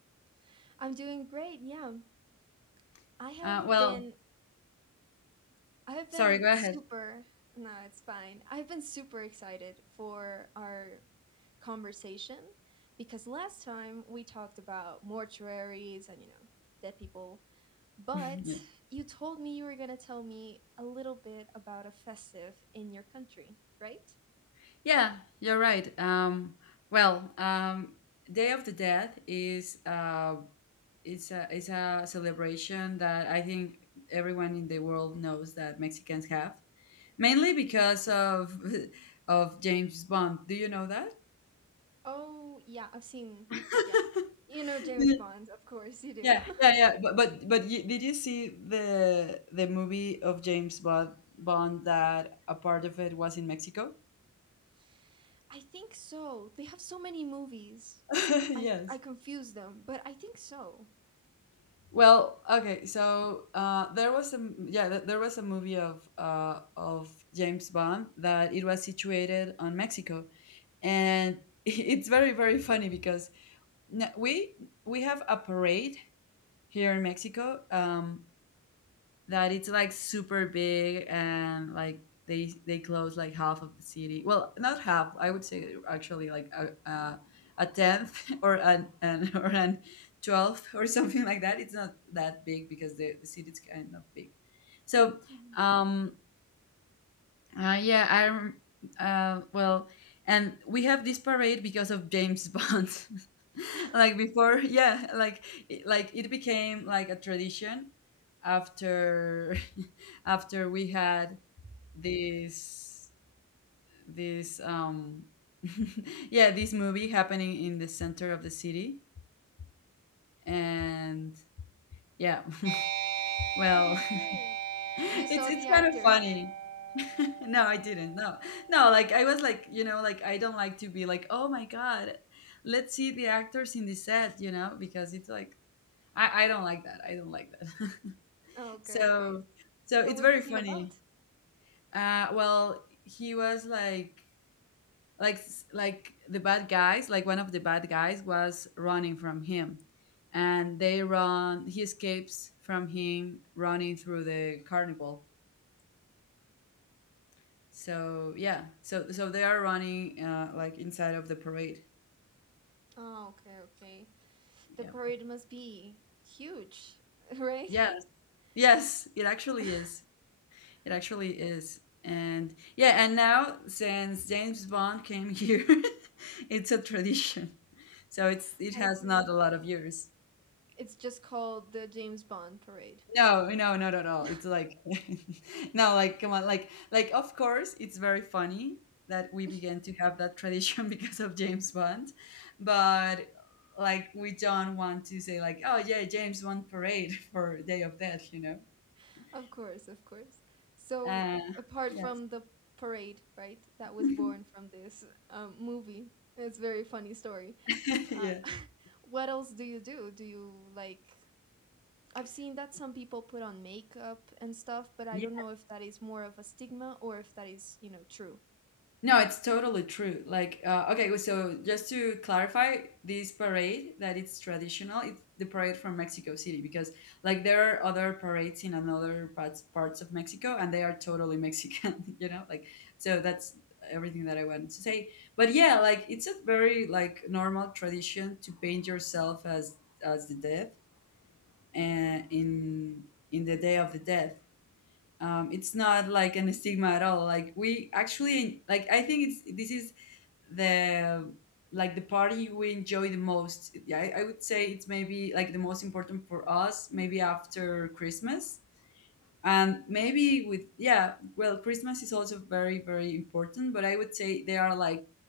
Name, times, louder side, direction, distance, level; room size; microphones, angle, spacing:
voice 1, 0.4-2.0 3.2-4.1 5.9-11.0 11.6-12.5 13.0-16.4 16.8-17.4 18.0-24.0 37.7-37.8 42.0-43.5 43.9-44.0 44.5-46.6 54.8-58.0 58.5-60.9 95.5-95.6 103.7-104.0 123.8-126.4 138.5-139.4 140.0-140.9 163.0-168.0 168.5-168.6 169.6-169.9 178.4-179.3 180.8-183.0 184.2-184.5 189.4-189.6 198.1-198.2 199.0-200.3 200.9-202.5 202.8-206.1 206.4-207.7 208.1-211.2 212.1-218.4, right 4 dB, 20° right, 0.3 m, -43 dB
voice 2, 3.4-4.0 6.2-6.8 18.1-18.6 24.8-26.5 26.9-27.9 28.3-30.5 31.0-33.8 34.1-36.6 37.2-41.1 43.5-44.3 44.8-45.2 46.2-53.9 58.1-58.9 61.9-71.4 71.7-73.3 73.9-74.5 74.9-76.0 76.7-78.2 79.3-82.0 82.3-87.2 87.6-94.3 94.9-95.2 95.5-96.1 97.5-98.6 99.0-99.9 100.3-103.2 103.5-107.9 108.4-111.4 112.0-112.8 114.1-115.2 115.6-119.0 120.5-121.3 122.2-122.9 123.6-124.2 125.0-126.5 126.9-132.2 132.4-135.5 136.2-138.1 138.9-139.4 139.9-140.9 141.9-142.8 143.1-144.1 145.2-145.5 145.7-149.8 150.3-155.2 157.9-161.8 164.8-164.9 167.7-168.0 168.6-169.9 170.9-171.7 172.0-177.5 178.1-180.0 183.1-188.8 189.1-193.3 193.8-198.6 201.1-201.5 201.9-202.1 204.0-204.3 207.7-208.4 215.1-215.3 219.0-233.5 233.8-239.7 240.0-240.7 241.7-243.0 243.3-244.4 245.2-249.9 250.5-251.3 251.7-258.5 259.4-265.0, left 7 dB, 80° left, 0.4 m, -30 dB
sound 1, 122.6-129.7, right 11 dB, 80° right, 0.6 m, -37 dB
7.8 x 3.3 x 4.5 m
head